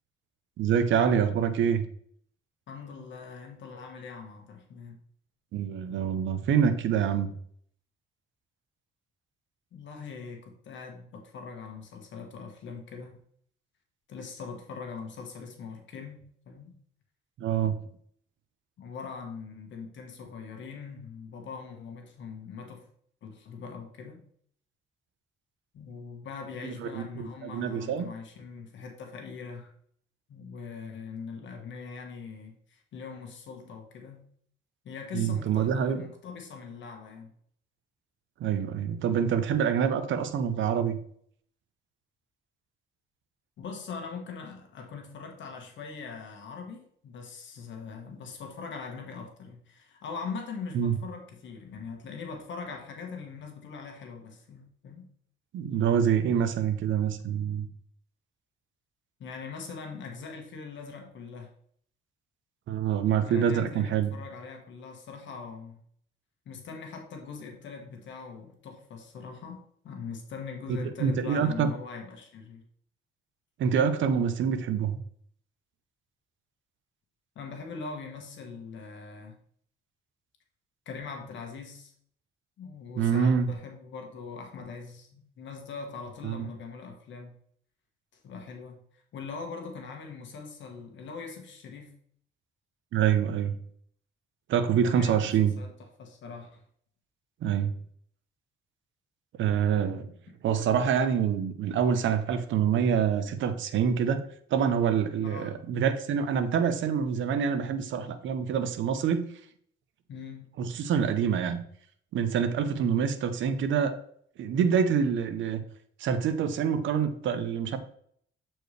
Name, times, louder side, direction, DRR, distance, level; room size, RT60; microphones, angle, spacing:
voice 1, 0.6-1.8 5.5-7.3 17.4-17.8 26.6-28.1 35.1-36.0 38.4-41.0 50.7-50.9 55.5-57.7 62.7-64.1 70.7-71.7 73.6-75.0 83.0-83.5 86.2-86.5 92.9-93.5 94.5-95.5 97.4-97.7 99.4-100.1 100.4-104.2 104.5-109.2 110.6-111.6 112.1-114.0 114.4-115.6 116.0-117.8, right 7 dB, 75° right, 10 dB, 0.8 m, -26 dB
voice 2, 2.7-5.0 9.7-13.1 14.1-16.8 18.8-22.8 23.2-24.2 25.7-29.7 30.3-34.2 34.8-37.3 43.6-55.1 59.2-61.5 63.2-65.8 66.4-72.6 77.3-79.4 80.8-81.9 82.6-87.4 88.2-92.0 94.7-95.7 96.0-96.6 105.2-105.6 110.1-110.5, left 5 dB, 70° left, 3 dB, 1.4 m, -42 dB
7.9 x 4.5 x 3.3 m, 0.62 s
cardioid pair, 90°, 20 cm